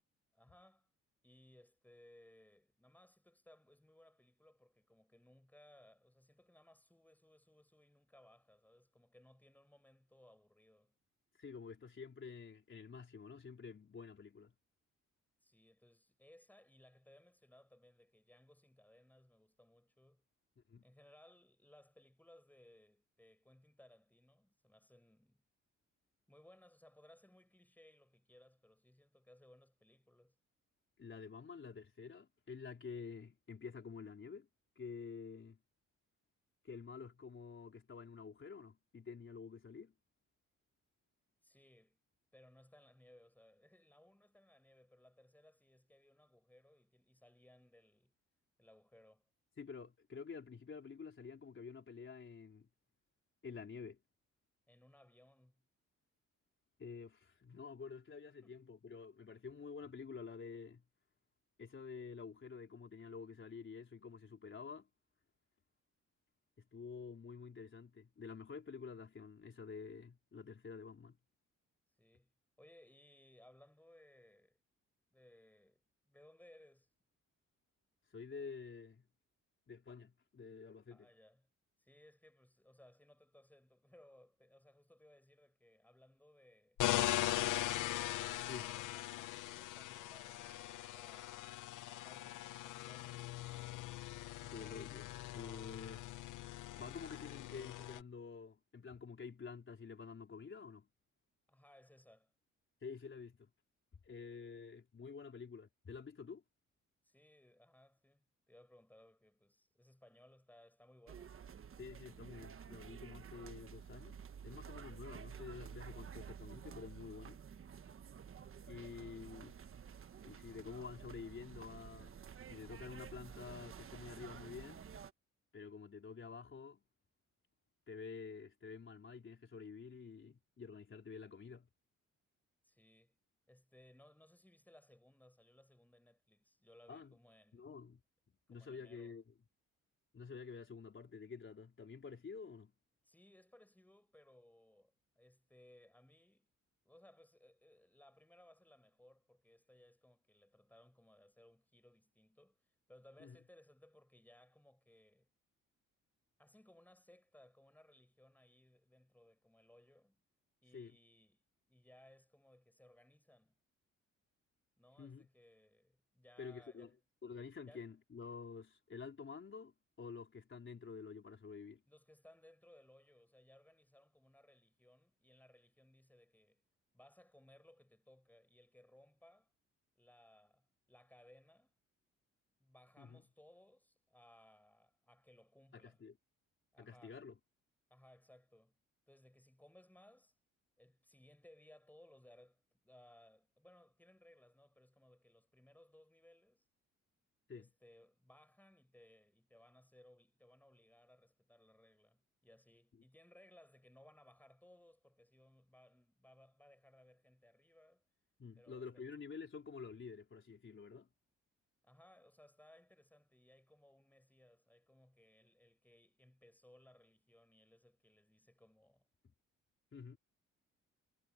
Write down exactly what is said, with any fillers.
Ajá. Y este, nada más siento que está, es muy buena película porque como que nunca, o sea, siento que nada más sube, sube, sube, sube y nunca baja, ¿sabes? Como que no tiene un momento aburrido. Sí, como que está siempre en el máximo, ¿no? Siempre buena película. Sí, entonces esa y la que te había mencionado también de que Django sin cadenas me gusta mucho. Ujú. En general, las películas de, de Quentin Tarantino se me hacen muy buenas, o sea, podrá ser muy cliché y lo que quieras, pero sí siento que hace buenas películas. La de Batman, la tercera, es la que empieza como en la nieve, que, que el malo es como que estaba en un agujero, ¿no? Y tenía luego que salir. Sí, pero no está en la nieve, o sea, la uno está en la nieve, pero la tercera sí es que había un agujero y, tien- y salían del, del agujero. Sí, pero creo que al principio de la película salían como que había una pelea en, en la nieve. En un avión. Eh, uf, no me acuerdo, es que la vi hace tiempo, pero me pareció muy buena película la de esa del agujero, de cómo tenía luego que salir y eso, y cómo se superaba. Estuvo muy, muy interesante. De las mejores películas de acción, esa de la tercera de Batman. Sí. Oye, y hablando de, de, ¿de dónde eres? Soy de, de España, de Ah, Albacete. ya. Sí, es que, pues, o sea, sí noté tu acento, pero, te- o sea, justo te iba a decir de que hablando de, Sí. de acento español, a veces me gusta cantar distintos clásicos. Sí, lo dices. Eh, ¿va como que tienen que ir superando, en plan como que hay plantas y les va dando comida o no? Ajá, es esa. Sí, sí la he visto. Eh, muy buena película. ¿Te la has visto tú? Sí, ajá, sí. Te iba a preguntar porque, pues, es español, está, está muy buena. Sí, sí, está muy bien. La vi como hace dos años. Es más o menos nueva, no sé de hace cuánto exactamente, pero es muy buena. Y, y sí, de cómo van sobreviviendo a... Si te toca en una planta que esté muy arriba, muy bien, pero como te toque abajo, te ves, te ves mal mal y tienes que sobrevivir y, y organizarte bien la comida. Sí. Este, no, no sé si viste la segunda, salió la segunda en Netflix. Yo la vi Ah, como en, no, no como en sabía que, enero. no sabía que había segunda parte. ¿De qué trata? ¿También parecido o no? Sí, es parecido, pero este, a mí, o sea, pues eh, eh, la primera va a ser la mejor porque esta ya es como que le trataron como de hacer un giro distinto, pero también está Ujú. interesante porque ya como que hacen como una secta, como una religión ahí de- dentro de como el hoyo Sí. y, y ya es como de que se organizan, ¿no? Es Ujú. de que Pero que se ya, ya, orga- organizan ya quién, los, el alto mando o los que están dentro del hoyo para sobrevivir. los que están dentro del hoyo, o sea, ya organizaron como una religión y en la religión dice de que vas a comer lo que te toca y el que rompa la, la cadena, Ujú. bajamos todos a, a que lo A cumpla. casti- a Ajá, castigarlo. ajá, exacto. Entonces, de que si comes más, el siguiente día todos los de... ar- ah, bueno, tienen reglas, ¿no? Pero es como de que los primeros dos niveles Sí. este, bajan y te, y te van a hacer, obli- te van a obligar a respetar la regla. Y así. Y tienen reglas de que no van a bajar todos, porque así va, va, va- va a dejar de haber gente arriba. Mm. Los de Pero los primeros de- niveles son como los líderes, por así decirlo, ¿verdad? ajá, o sea, está interesante. Y hay como un mesías, hay como que el, el que empezó la religión y él es el que les dice como, Ujú.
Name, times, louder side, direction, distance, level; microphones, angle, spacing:
voice 1, 0.3-0.9 1.2-10.9 15.4-20.2 20.8-25.4 26.3-30.4 41.4-42.0 42.3-48.1 48.6-49.2 54.7-55.6 58.4-58.6 72.0-72.3 72.6-74.6 75.1-76.9 80.9-81.5 81.8-86.8 88.5-91.4 91.8-93.5 101.5-102.3 107.0-111.4 118.9-119.3 132.6-133.2 133.5-137.8 138.5-139.2 143.0-146.5 146.9-152.6 152.9-155.3 156.4-160.2 160.6-163.6 164.8-166.9 167.7-167.9 171.9-176.6 176.9-179.5 180.0-181.7 182.6-186.0 186.7-187.2 187.9-188.8 189.1-190.3 190.8-196.6 197.5-208.0 208.6-209.0 211.8-219.1, left 1 dB, 5° left, 5.4 m, -65 dB
voice 2, 11.4-14.5 20.7-20.8 31.0-34.5 34.8-35.6 36.6-39.9 49.6-52.7 53.4-54.0 56.8-60.8 61.6-64.9 66.6-71.2 78.1-79.0 79.7-81.1 88.4-88.7 94.4-96.1 96.7-100.9 102.8-103.5 104.0-106.4 111.8-117.4 118.7-119.5 120.2-122.2 122.5-124.8 125.5-126.8 127.9-131.7 136.9-137.1 137.5-138.0 138.3-139.3 140.1-142.7 153.2-153.4 160.7-161.0 165.0-165.3 166.4-166.9 167.2-169.7 170.0-171.8 183.0-183.2 185.7-186.2 186.8-187.4 197.5-197.7 208.4-211.1 219.9-220.2, left 5 dB, 40° left, 4.2 m, -50 dB
sound 1, 86.8-98.0, left 15 dB, 85° left, 0.9 m, -40 dB
sound 2, 111.1-125.1, right 7 dB, 45° right, 1.3 m, -52 dB
cardioid pair, 90°, 30 cm